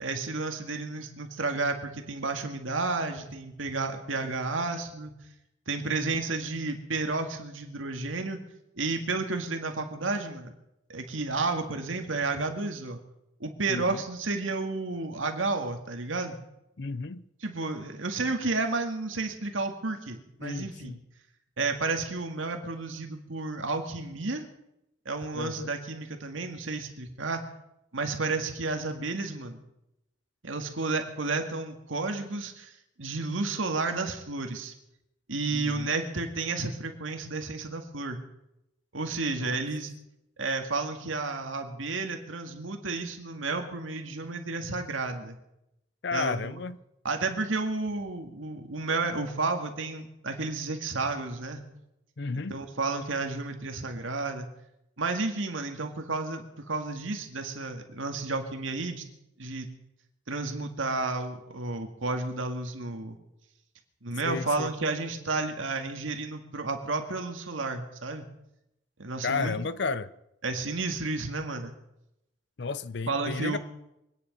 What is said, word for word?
esse lance dele não estragar é porque tem baixa umidade, tem pH ácido, tem presença de peróxido de hidrogênio, e pelo que eu estudei na faculdade, mano, é que a água, por exemplo, é H dois O. O peróxido uhum. seria o H O, tá ligado? Uhum. Tipo, eu sei o que é, mas não sei explicar o porquê. Mas sim, enfim, sim. É, parece que o mel é produzido por alquimia, é um lance uhum. da química também, não sei explicar, mas parece que as abelhas, mano, elas coletam códigos de luz solar das flores. E o néctar tem essa frequência da essência da flor. Ou seja, eles é, falam que a abelha transmuta isso no mel por meio de geometria sagrada. Caramba! Então, até porque o, o, o mel, o favo tem aqueles hexágonos, né? Uhum. Então falam que é a geometria sagrada. Mas enfim, mano, então por causa, por causa disso, dessa lance de alquimia aí, de, de transmutar o, o código da luz no, no mel, sim, falam sim. que a gente está uh, ingerindo a própria luz solar, sabe? Nossa, caramba, muito... cara. É sinistro isso, né, mano? Nossa, bem, falam bem que legal.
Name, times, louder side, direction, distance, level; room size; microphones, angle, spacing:
voice 1, 0.0-5.1 5.7-8.4 8.8-10.5 10.9-13.0 13.4-16.4 17.4-20.9 21.6-24.5 25.1-27.4 27.9-29.6 30.4-32.7 33.0-34.7 35.3-38.2 38.9-39.9 40.4-45.4 46.1-46.6 47.0-51.6 52.3-54.5 55.0-59.0 59.4-59.7 60.3-63.2 64.0-68.2 69.0-69.6 70.4-71.7 73.1-73.6, right 3 dB, 85° right, 2.0 m, -31 dB
voice 2, 5.9-6.3 13.7-14.0 16.8-17.2 20.4-21.0 25.3-25.7 35.5-35.9 39.4-39.6 46.0-46.8 52.2-52.6 64.2-64.7 69.2-70.1 72.6-73.6, left 4 dB, 60° left, 0.6 m, -33 dB
24.5 x 10.0 x 5.4 m
head